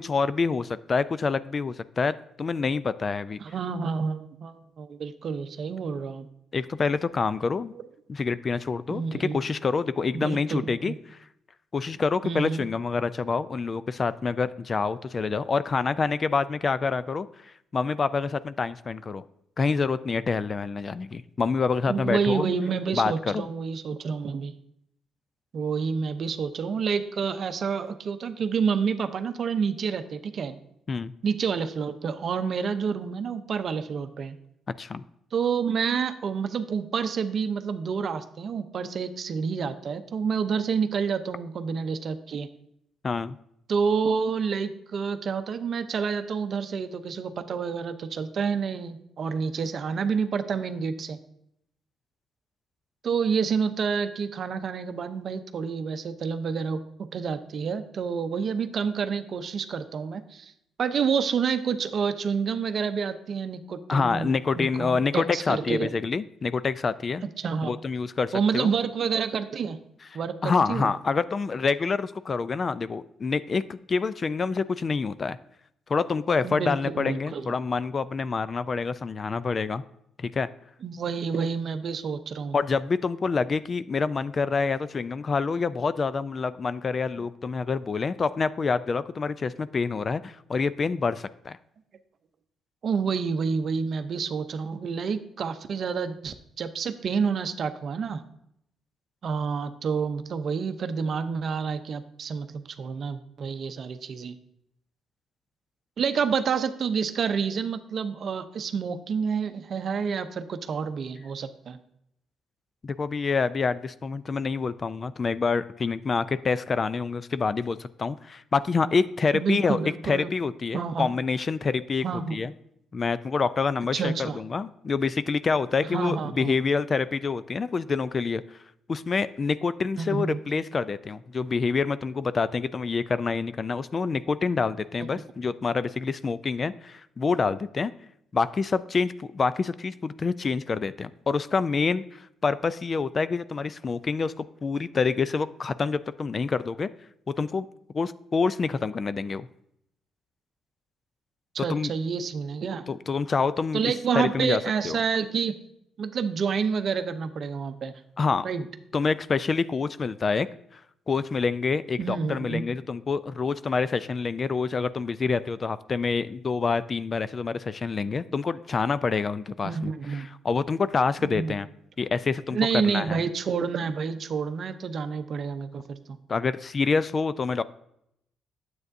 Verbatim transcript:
कुछ और भी हो सकता है, कुछ अलग भी हो सकता है, तुम्हें नहीं पता है अभी। हाँ हाँ हाँ हाँ हाँ, बिल्कुल सही बोल रहा हूँ। एक तो पहले तो काम करो, सिगरेट पीना छोड़ दो, ठीक है, हम्म, कोशिश करो, देखो एकदम नहीं बिल्कुल। छूटेगी। कोशिश करो कि पहले हम्म। च्युइंगम वगैरह चबाओ, उन लोगों के साथ में अगर जाओ तो चले जाओ, और खाना खाने के बाद में क्या करा करो, मम्मी पापा के साथ में टाइम स्पेंड करो। कहीं जरूरत नहीं है टहलने वहलने जाने की, मम्मी पापा के साथ में बैठो, वही वही मैं भी बात सोच रहा करो। हूँ, वही सोच रहा हूँ मैं भी। वही मैं भी सोच रहा हूँ, लाइक ऐसा क्यों होता है, क्योंकि मम्मी पापा ना थोड़े नीचे रहते हैं, ठीक है, हम्म। नीचे वाले फ्लोर पे, और मेरा जो रूम है ना ऊपर वाले फ्लोर पे है। अच्छा। तो मैं अ, मतलब ऊपर से भी, मतलब दो रास्ते हैं, ऊपर से एक सीढ़ी जाता है, तो मैं उधर से ही निकल जाता हूँ उनको बिना डिस्टर्ब किए। हाँ। तो लाइक क्या होता है कि मैं चला जाता हूँ उधर से ही, तो किसी को पता वगैरह तो चलता है नहीं, और नीचे से आना भी नहीं पड़ता मेन गेट से। तो ये सीन होता है कि खाना खाने के बाद भाई थोड़ी वैसे तलब वगैरह उठ जाती है, तो वही अभी कम करने की कोशिश करता हूँ मैं। बाकी वो सुना है कुछ च्युइंगम वगैरह भी आती है, निकोटिन हाँ, निकोटीन, निकोटेक्स निकोटेक्स आती है करके। बेसिकली, निकोटेक्स आती है। अच्छा हाँ। वो तुम यूज कर वो सकते हो। मतलब वर्क वगैरह करती है, वर्क हाँ करती है वो। हाँ, अगर तुम रेगुलर उसको करोगे ना, देखो ने, एक केवल च्युइंगम से कुछ नहीं होता है। थोड़ा तुमको एफर्ट डालने बिल्कुल पड़ेंगे, बिल्कुल। थोड़ा मन को अपने मारना पड़ेगा, समझाना पड़ेगा, ठीक है। वही वही मैं भी सोच रहा और हूँ। जब भी तुमको लगे कि मेरा मन कर रहा है, या तो च्युइंगम खा लो, या बहुत ज्यादा लग- मन करे, या लोग तुम्हें अगर बोलें, तो अपने आप को याद दिलाओ कि तुम्हारी चेस्ट में पेन हो रहा है, और ये पेन बढ़ सकता है। वही वही वही मैं भी सोच रहा हूँ, लाइक काफी ज्यादा ज- जब से पेन होना स्टार्ट हुआ है ना, आ, तो मतलब वही फिर दिमाग में आ रहा है कि अब से मतलब छोड़ना है भाई ये सारी चीजें। लाइक आप बता सकते हो कि इसका रीजन मतलब स्मोकिंग है, है है या फिर कुछ और भी है, हो सकता है। देखो अभी ये अभी एट दिस मोमेंट तो मैं नहीं बोल पाऊंगा, तो मैं एक बार क्लिनिक में आके टेस्ट कराने होंगे, उसके बाद ही बोल सकता हूँ। बाकी हाँ, एक थेरेपी है, बिल्कुल एक बिल्कुल। थेरेपी होती है, हाँ हाँ कॉम्बिनेशन थेरेपी एक हाँ होती हाँ। है। मैं तुमको डॉक्टर का नंबर अच्छा शेयर कर अच्छा। दूंगा। जो बेसिकली क्या होता है कि हाँ वो हाँ हाँ। बिहेवियरल थेरेपी जो होती है ना कुछ दिनों के लिए, उसमें निकोटिन से वो हम्म रिप्लेस कर देते हैं, जो बिहेवियर में तुमको बताते हैं कि तुम्हें ये करना ये नहीं करना, उसमें वो निकोटिन डाल देते हैं, बस जो तुम्हारा बेसिकली स्मोकिंग है वो डाल देते हैं। बाकी सब चेंज, बाकी सब चीज़ पूरी तरह चेंज कर देते हैं, और उसका मेन पर्पस ये होता है कि जो तुम्हारी स्मोकिंग है उसको पूरी तरीके से वो खत्म जब तक तुम नहीं कर दोगे, वो तुमको कोर्स कोर्स नहीं खत्म करने देंगे वो। तो अच्छा तुम अच्छा, ये सीन है क्या। तो, तो तुम चाहो तुम तो लाइक इस वहां थेरेपी में पे जा सकते हो। ऐसा है कि मतलब ज्वाइन वगैरह करना पड़ेगा वहां पे, हाँ, राइट। तुम्हें एक स्पेशली कोच मिलता है, एक कोच मिलेंगे, एक हम्म डॉक्टर मिलेंगे, जो हम्म तुमको रोज तुम्हारे सेशन लेंगे, रोज अगर तुम बिजी रहते हो तो हफ्ते में दो बार तीन बार ऐसे तुम्हारे सेशन लेंगे, तुमको जाना पड़ेगा उनके पास में। हम्म हम्म और वो तुमको टास्क हम्म, देते हैं हम्म। कि ऐसे ऐसे तुमको नहीं करना नहीं है। भाई, छोड़ना है भाई, छोड़ना है तो जाना ही पड़ेगा मेरे को फिर तो। तो अगर सीरियस हो तो मैं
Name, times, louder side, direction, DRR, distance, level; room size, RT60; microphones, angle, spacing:
voice 1, 0.0-3.4 6.5-7.7 8.1-10.9 11.7-17.3 17.7-19.2 19.6-22.5 22.9-23.5 30.9-31.1 34.8-35.0 43.0-43.4 63.9-67.2 67.6-68.7 70.4-75.4 75.9-79.8 80.2-80.5 82.5-91.6 112.8-119.8 120.1-122.0 122.3-122.5 122.9-128.4 128.9-137.9 138.3-146.9 147.3-147.7 147.9-149.5 151.6-151.9 152.9-154.6 154.8-155.0 158.2-158.5 158.9-160.5 161.1-171.7 172.0-172.6 172.8-173.2 176.3-177.6, left 4 dB, 40° left, 15 dB, 0.3 m, -27 dB
voice 2, 3.4-6.3 8.9-9.4 10.1-10.9 12.2-12.6 21.9-24.5 25.5-30.6 31.2-34.4 35.3-42.5 43.7-51.2 53.0-60.5 60.8-65.9 67.4-67.8 68.3-69.8 70.1-70.9 76.4-77.5 80.8-82.6 92.8-98.2 99.2-104.4 106.0-111.8 119.3-120.3 120.7-121.1 122.0-122.4 123.9-124.4 125.9-126.5 130.0-130.4 151.5-152.9 153.7-155.5 156.0-157.9 158.4-158.7 162.0-162.7 169.6-170.3 171.2-171.5 172.5-176.2, right 6 dB, 55° right, 10 dB, 0.6 m, -28 dB
9.7 x 7.8 x 2.6 m, 0.76 s
cardioid pair, 90°, 0 cm